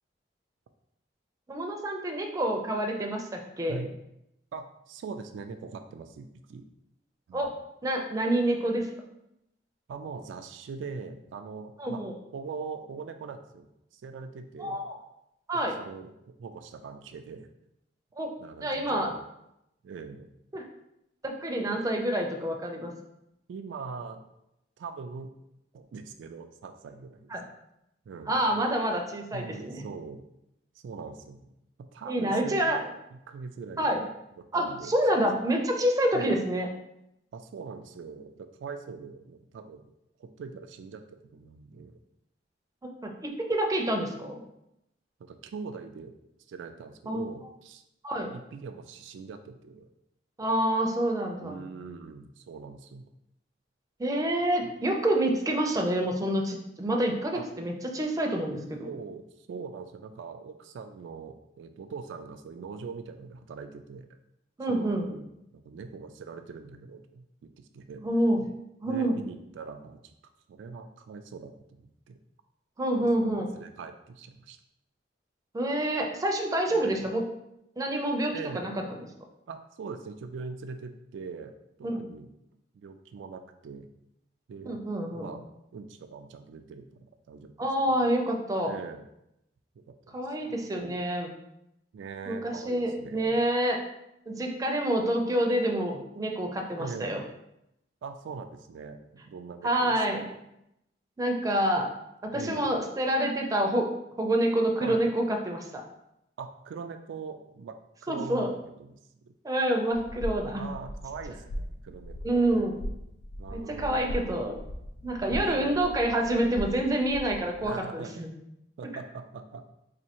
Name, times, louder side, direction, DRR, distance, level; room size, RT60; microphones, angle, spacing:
voice 1, 1.5-3.8 7.3-7.5 7.8-8.9 11.8-12.1 14.6-14.9 15.5-15.8 18.1-18.3 18.6-19.1 20.5-20.7 21.2-22.9 27.3-27.4 28.3-29.8 32.0-32.9 33.8-34.0 34.5-36.7 42.8-44.4 47.1-47.2 48.0-48.3 50.4-51.6 54.0-58.9 64.6-65.1 68.0-68.5 68.8-69.2 72.8-73.5 75.5-77.2 77.8-78.8 81.8-82.0 84.6-85.3 87.6-88.7 90.1-91.3 92.3-93.8 94.3-97.2 99.6-100.3 101.2-101.9 102.2-103.9 104.2-105.8 108.1-108.5 109.4-110.6 112.2-112.8 113.5-114.6 115.0-118.3, right 1 dB, 20° right, 2 dB, 0.5 m, -27 dB
voice 2, 4.5-6.6 7.3-7.5 9.9-12.0 12.3-13.7 13.9-14.8 15.8-16.1 16.4-17.5 18.4-19.2 19.8-20.3 23.5-24.2 24.8-25.3 25.7-27.3 28.1-28.6 29.3-30.2 30.8-31.5 31.8-32.8 33.3-34.0 34.4-35.2 36.1-36.4 37.3-39.9 40.2-42.0 45.2-46.1 46.5-47.8 48.3-49.9 51.3-53.1 57.3-57.4 58.8-64.1 64.7-68.0 68.8-70.1 70.5-72.2 73.0-74.6 76.7-77.1 78.3-78.7 79.5-82.3 82.7-83.9 84.5-84.8 85.1-85.5 85.7-87.5 88.7-89.0 89.9-90.2 90.8-91.0 91.9-93.4 96.8-97.2 98.0-100.3 102.3-102.7 104.8-105.0 106.4-107.8 108.0-109.0 109.2-109.3 110.6-112.4 113.4-114.4 115.3-115.8 117.6-118.1 118.8-119.6, right 5 dB, 85° right, 8 dB, 0.3 m, -42 dB
sound 1, 109.9-117.7, equal, 60° left, 0.4 m, -39 dB
4.2 x 2.6 x 2.9 m, 0.83 s
head